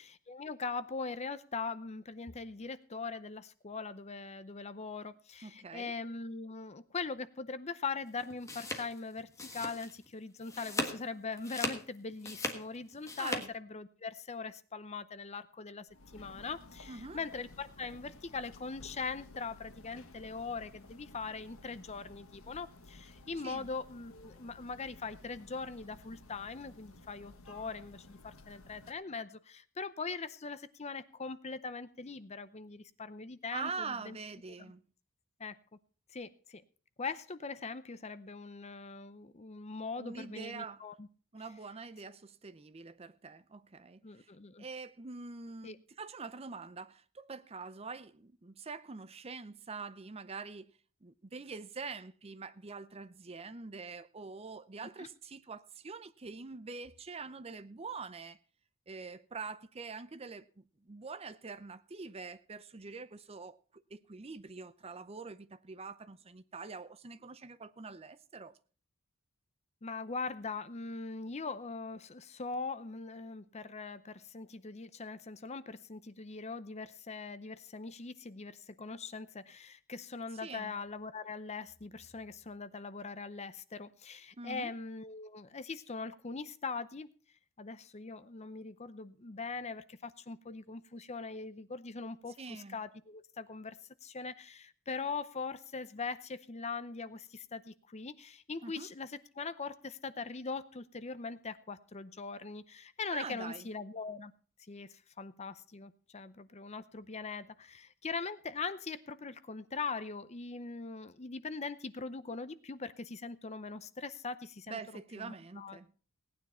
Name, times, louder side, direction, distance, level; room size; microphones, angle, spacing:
voice 1, 0.0-34.2 34.6-34.7 35.4-35.6 36.1-36.6 37.0-41.1 44.0-44.6 45.6-45.8 55.0-55.1 69.8-87.1 87.6-104.3 104.6-115.8, left 4 dB, 30° left, 0.6 m, -41 dB
voice 2, 5.4-5.9 13.2-13.5 16.9-17.2 23.4-23.7 33.5-34.8 40.0-40.8 41.3-44.3 44.6-50.7 51.0-58.4 58.9-68.6 80.4-80.8 84.4-84.7 92.4-92.8 98.6-98.9 103.1-103.7 114.7-115.9, right 4 dB, 25° right, 0.6 m, -45 dB
sound 1, 8.2-10.1 10.4-11.0 11.4-13.4, left 2 dB, 15° left, 1.4 m, -38 dB
sound 2, 15.9-28.9, left 2 dB, 65° left, 1.6 m, -55 dB
17.5 x 9.5 x 4.3 m
head